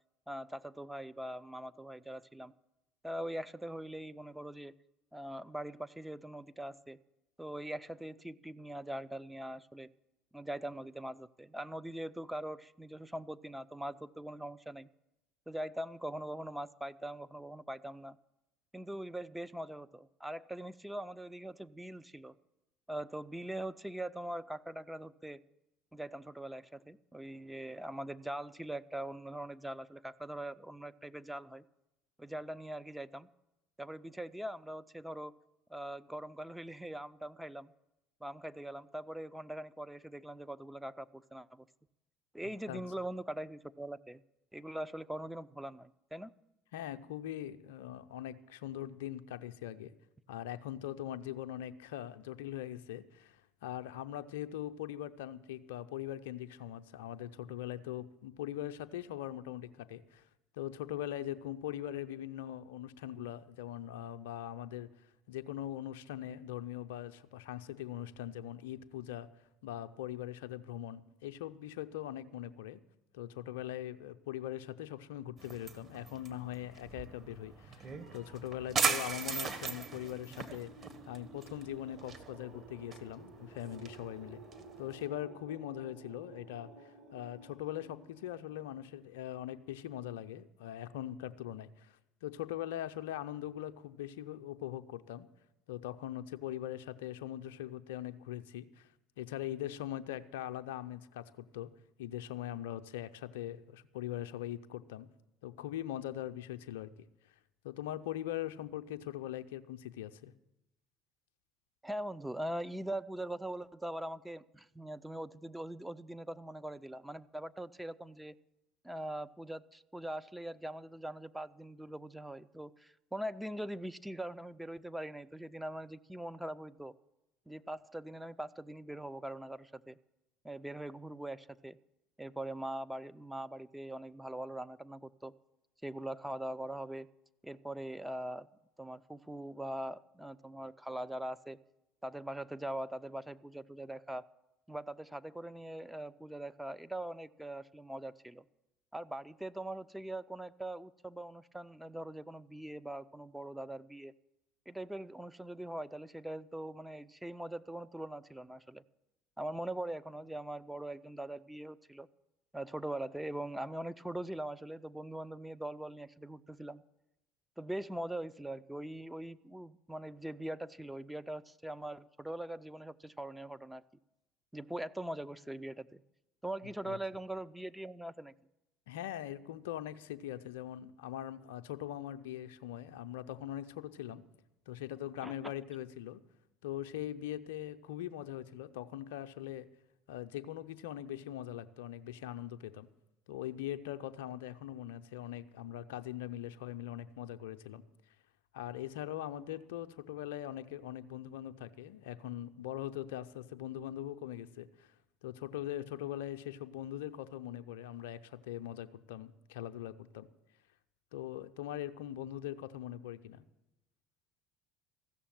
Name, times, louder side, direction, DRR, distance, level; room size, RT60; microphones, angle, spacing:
voice 1, 0.3-2.5 3.0-4.8 5.1-7.0 7.4-9.9 10.3-14.9 15.5-18.2 18.7-22.4 22.9-25.4 25.9-31.6 32.2-33.3 33.8-35.4 35.7-37.7 38.2-41.7 42.3-44.2 44.5-46.3 111.8-118.4 118.8-126.9 127.5-130.0 130.4-131.8 132.2-135.3 135.8-137.1 137.4-138.5 138.8-141.6 142.0-144.2 144.7-148.4 148.9-154.1 154.7-158.8 159.4-162.1 162.5-166.8 167.6-173.8 174.5-176.0 176.4-178.3 185.2-185.3, right 1 dB, 5° right, 12 dB, 0.5 m, -42 dB
voice 2, 46.7-49.9 50.3-60.2 60.5-64.9 65.3-69.3 69.6-72.8 73.1-80.7 81.1-84.4 84.8-95.3 95.7-98.9 99.2-101.7 102.0-105.1 105.4-106.9 107.6-110.3 176.9-177.0 178.9-184.2 184.7-186.2 186.6-189.7 190.1-192.9 193.3-197.8 198.5-204.9 205.2-210.3 211.1-213.4, left 12 dB, 75° left, 11 dB, 0.5 m, -41 dB
sound 1, 75.4-85.0, right 5 dB, 40° right, 1.6 m, -39 dB
sound 2, 77.7-88.8, right 3 dB, 55° right, 3.6 m, -54 dB
15.0 x 6.9 x 8.9 m, 0.92 s
figure-of-eight pair, 65°, 0 cm